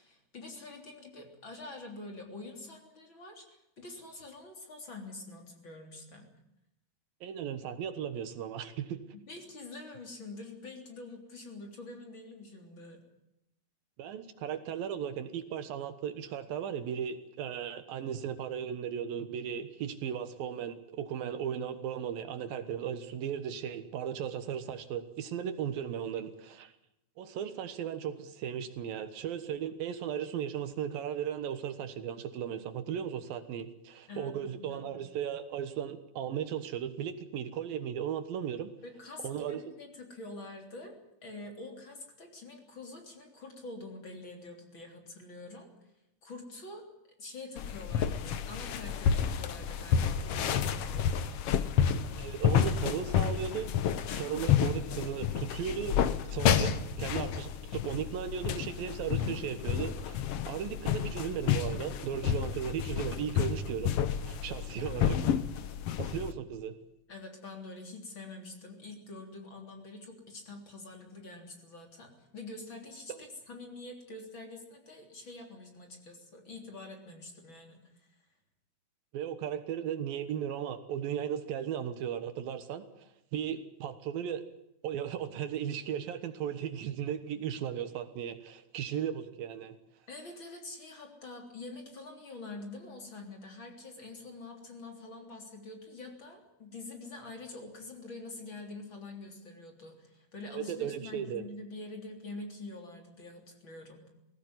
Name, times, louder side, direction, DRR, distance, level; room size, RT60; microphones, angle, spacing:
voice 1, 0.0-6.3 9.1-13.0 34.1-34.9 38.8-41.0 41.2-45.7 46.2-46.9 47.2-51.4 67.1-77.8 90.1-104.1, left 2 dB, 35° left, 3 dB, 3.9 m, -46 dB
voice 2, 7.2-9.0 14.0-26.7 27.2-38.7 39.2-39.6 52.2-53.8 54.1-56.0 56.3-63.9 64.2-65.2 66.0-66.8 79.1-82.8 83.3-84.4 84.8-89.8 100.5-101.4, right 9 dB, 75° right, 10 dB, 3.0 m, -36 dB
sound 1, 47.6-66.3, left 8 dB, 80° left, 1.3 m, -30 dB
20.0 x 17.0 x 9.6 m, 0.86 s
omnidirectional pair, 4.3 m